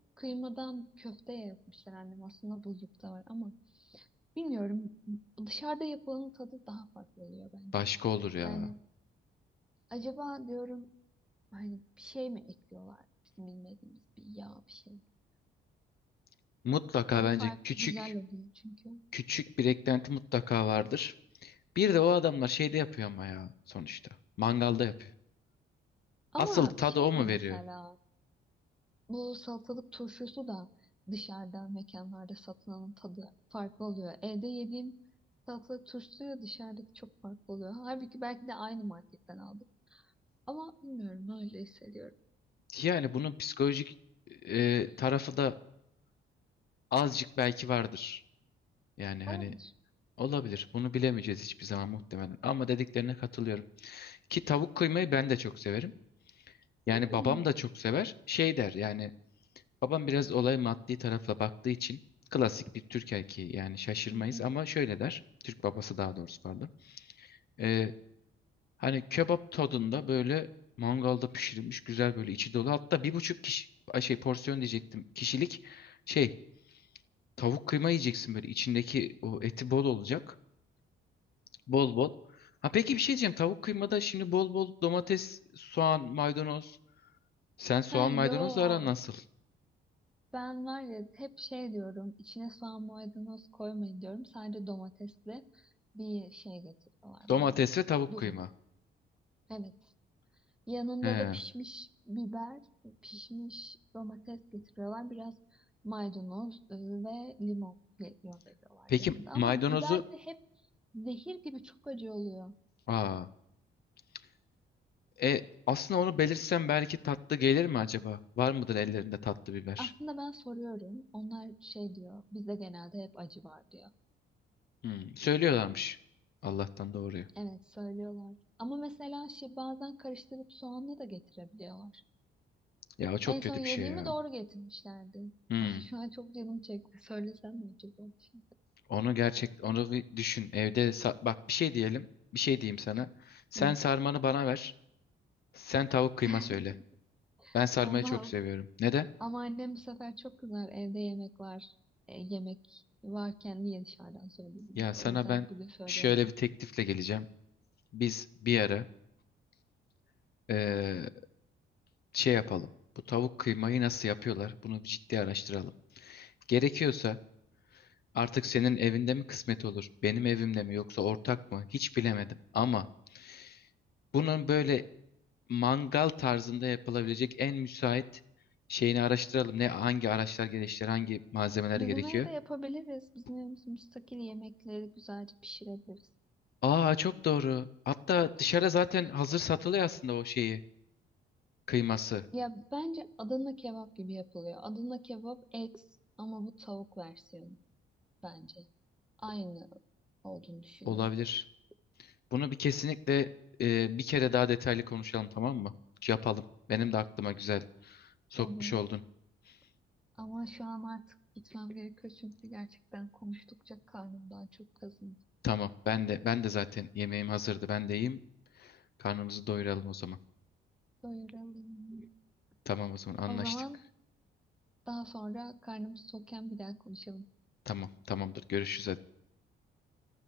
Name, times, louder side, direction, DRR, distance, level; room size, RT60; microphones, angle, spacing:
voice 1, 0.2-4.1 4.4-7.9 8.4-8.8 9.9-10.9 11.5-13.0 13.4-15.0 17.1-19.0 26.3-28.0 29.1-30.7 31.1-35.0 35.5-39.6 39.9-40.0 40.5-42.1 49.3-49.7 56.9-57.5 64.1-64.4 87.9-88.9 90.3-96.8 97.0-97.6 98.1-98.4 99.5-99.7 100.7-110.4 110.9-112.5 119.8-123.9 127.3-132.0 133.3-135.3 135.6-138.4 143.5-143.7 146.2-146.6 147.4-148.3 149.2-151.7 152.1-156.2 181.8-186.0 192.3-195.8 196.2-197.6 198.2-198.7 199.2-199.8 200.2-201.1 208.4-208.8 210.2-211.0 211.4-214.5 214.8-215.2 221.0-222.1 223.3-223.8 224.9-227.3, right 1 dB, 5° right, 11 dB, 0.7 m, -42 dB
voice 2, 7.7-8.7 16.6-18.1 19.1-21.1 21.4-24.0 24.4-25.1 26.4-27.6 42.7-43.9 44.3-45.5 46.9-48.2 49.0-49.5 50.2-55.9 56.9-59.1 59.8-62.0 62.3-62.6 62.9-67.9 68.8-70.5 70.8-76.3 77.4-80.3 81.7-82.1 82.6-86.8 87.6-89.2 97.3-98.5 101.0-101.4 108.9-110.0 112.9-113.3 115.2-119.9 124.8-126.0 126.4-127.3 133.0-134.1 135.5-135.8 138.9-142.1 142.3-144.7 145.5-146.7 147.5-148.0 148.3-149.1 154.8-155.5 155.9-157.2 157.9-158.9 160.5-161.1 162.1-162.7 163.1-165.7 166.0-167.2 168.1-172.3 172.5-172.9 173.1-173.6 174.1-174.8 175.5-178.0 178.7-182.3 186.6-190.6 191.7-192.2 200.8-201.4 202.3-203.3 203.6-205.7 206.0-206.4 206.7-209.0 215.4-218.2 218.6-218.7 219.0-220.2 222.7-223.6 227.7-229.0, left 8 dB, 55° left, 14 dB, 0.5 m, -31 dB
12.5 x 12.5 x 7.0 m, 0.78 s
cardioid pair, 90°, 20 cm